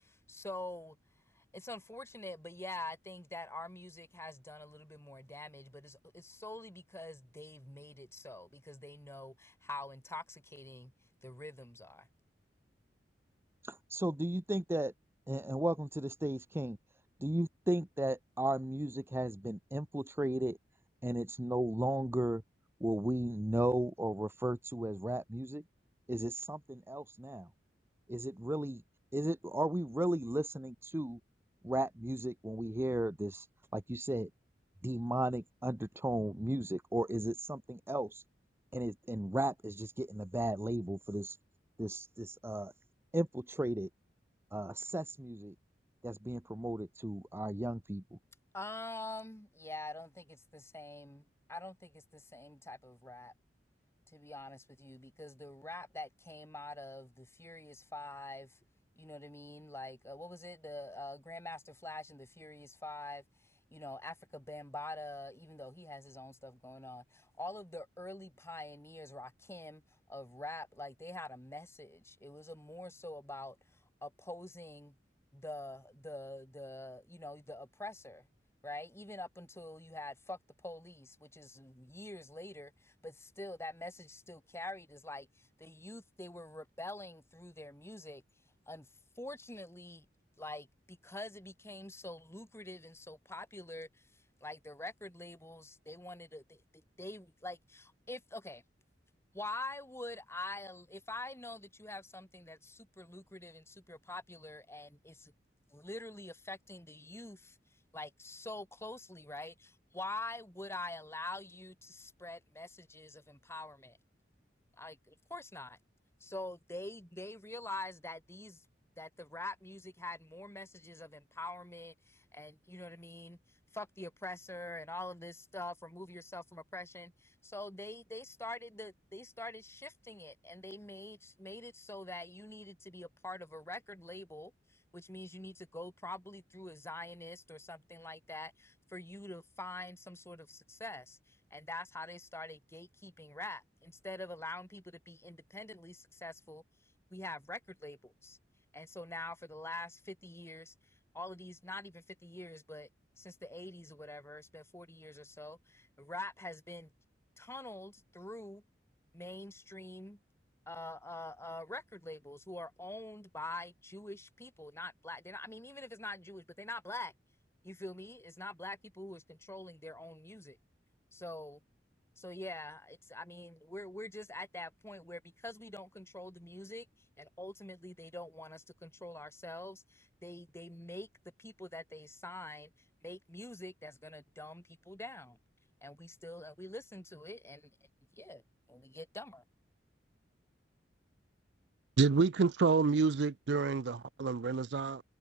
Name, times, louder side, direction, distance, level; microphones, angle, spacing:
voice 1, 0.0-1.0 1.4-10.9 11.2-12.1 48.5-53.3 54.1-58.6 59.0-69.8 70.1-73.6 74.0-74.9 75.3-78.3 78.6-88.2 88.7-88.9 89.2-90.0 90.4-93.9 94.4-96.6 97.0-98.6 99.3-105.3 105.7-107.6 107.9-114.0 114.8-115.8 116.2-118.6 119.0-123.4 123.7-146.6 147.1-148.4 148.7-150.7 151.1-152.9 153.2-156.9 157.4-158.6 159.1-160.2 160.7-167.1 167.6-170.6 171.1-171.6 172.2-176.9 177.2-181.1 181.4-182.7 183.0-185.4 185.8-187.7 188.2-188.4 188.7-189.4, left 2 dB, 15° left, 7.4 m, -46 dB
voice 2, 13.6-14.9 15.3-16.8 17.2-20.6 21.0-22.4 22.8-25.6 26.1-27.5 28.1-28.8 29.1-31.2 31.6-33.5 33.7-34.3 34.8-38.2 38.7-41.4 41.8-42.7 43.1-43.9 44.5-45.5 46.0-48.0, right 1 dB, 15° right, 1.0 m, -35 dB
voice 3, 192.0-195.0, right 4 dB, 70° right, 0.5 m, -28 dB
head